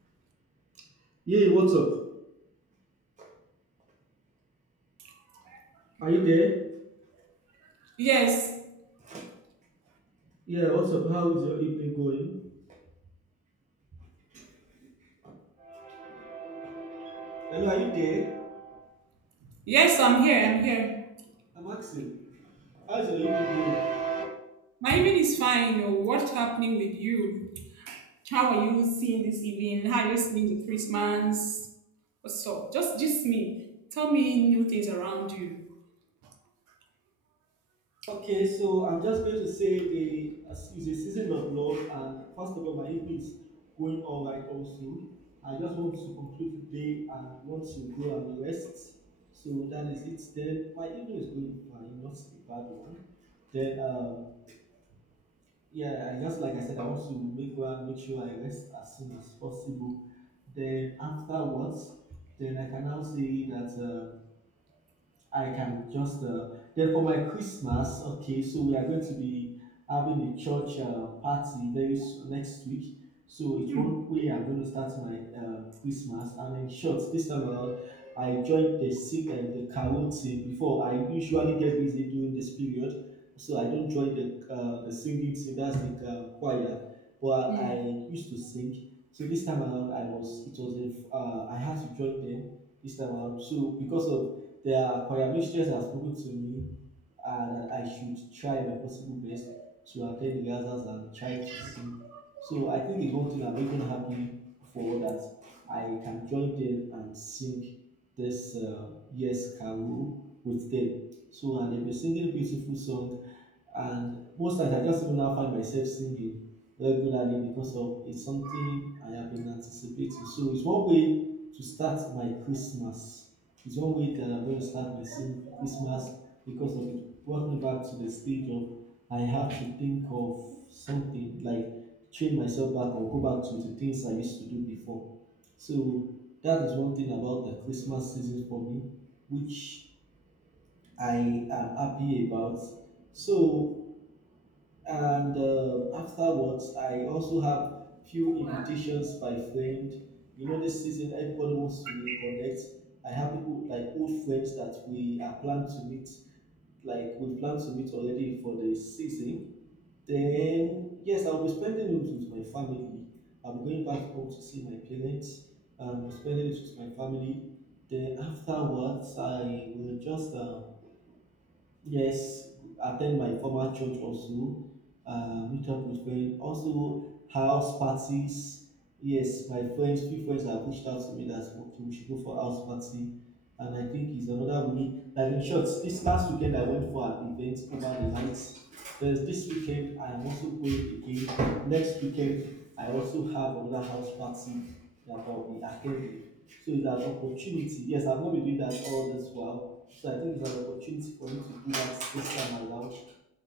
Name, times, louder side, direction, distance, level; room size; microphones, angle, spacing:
voice 1, 1.3-2.0 3.2-3.3 6.0-6.6 9.0-9.3 10.5-12.4 14.3-14.5 15.2-18.9 21.5-22.1 22.4-24.2 38.1-43.3 43.8-45.0 45.4-48.9 49.3-53.0 53.5-54.3 55.7-60.0 60.6-61.9 62.4-64.2 65.3-66.5 66.8-69.4 69.9-72.9 73.3-82.9 83.4-86.8 87.2-88.8 89.1-92.4 92.8-94.2 94.6-96.7 97.2-99.4 99.9-101.9 102.4-104.3 104.7-107.6 108.2-110.1 110.4-110.9 111.3-116.4 116.8-121.1 121.5-123.2 123.6-126.1 126.5-127.0 127.3-128.6 129.1-130.3 130.7-131.6 132.1-135.0 135.6-136.0 136.4-138.9 139.3-139.8 141.0-143.7 144.8-147.7 148.1-149.9 150.4-152.7 153.0-156.2 156.8-159.4 160.1-163.0 163.4-165.4 165.8-167.4 167.9-170.6 171.8-174.5 175.0-177.0 177.3-178.6 179.0-183.1 183.6-194.7 195.1-196.2 196.5-199.6 199.9-203.0, right 2 dB, 25° right, 0.7 m, -31 dB
voice 2, 8.0-8.7 19.7-21.0 24.8-27.5 27.8-31.6 32.2-33.7 33.9-35.7 73.7-73.9 87.5-87.7 99.5-99.6 101.2-101.7 102.0-102.5 118.4-118.7 125.1-125.2 125.5-126.0 126.6-126.8 148.5-148.7 150.5-150.6 152.1-152.2, right 5 dB, 85° right, 0.6 m, -27 dB
3.2 x 2.4 x 3.9 m
cardioid pair, 90°, 30 cm